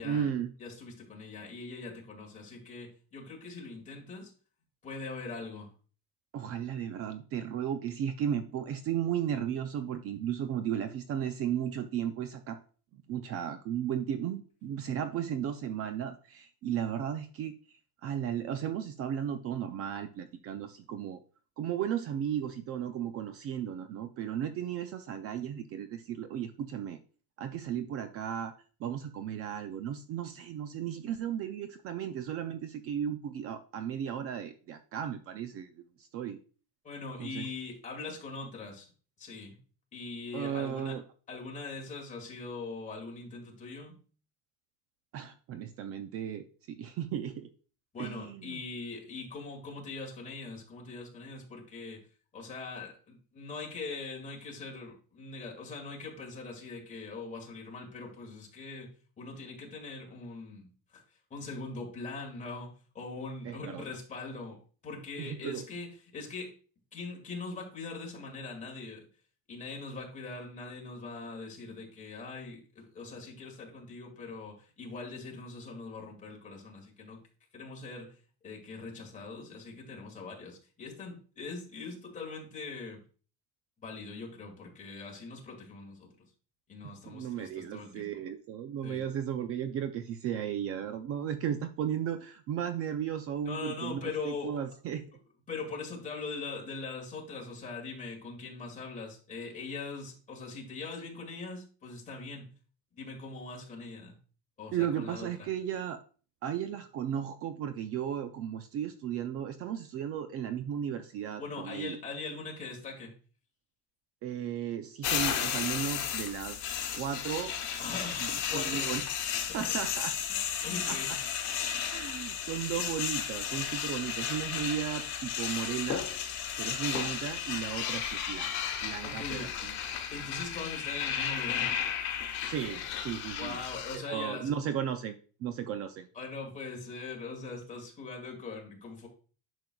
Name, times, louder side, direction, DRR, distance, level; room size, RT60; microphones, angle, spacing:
voice 1, 0.0-0.5 6.3-12.6 13.1-17.6 18.0-21.2 21.6-27.0 27.4-28.5 28.8-35.7 36.0-36.4 37.2-37.5 40.3-41.0 45.1-47.5 48.0-48.6 63.5-63.8 65.2-65.6 87.1-95.0 104.7-106.0 106.4-112.0 114.2-116.6 116.9-117.6 118.2-119.1 119.5-120.1 120.9-121.0 121.9-126.1 126.6-129.8 132.5-133.6 133.9-136.1, right 9 dB, 40° right, 9 dB, 0.5 m, -35 dB
voice 2, 0.6-4.3 4.8-5.7 36.8-38.9 39.2-39.6 39.9-41.0 41.3-43.9 47.9-52.0 52.3-61.0 61.3-64.6 64.8-66.5 66.9-69.0 69.5-77.2 77.5-78.2 78.4-83.0 83.8-86.3 86.7-88.1 88.8-89.0 93.4-94.6 95.5-102.5 103.0-104.1 104.6-105.5 111.4-113.1 117.8-118.9 120.3-121.2 129.0-129.8 130.1-131.8 133.3-134.5 136.1-139.1, left 3 dB, 20° left, -1 dB, 2.1 m, -41 dB
sound 1, 115.0-134.0, left 8 dB, 50° left, 1.5 m, -34 dB
10.5 x 6.2 x 2.3 m, 0.39 s
cardioid pair, 175°, 35 cm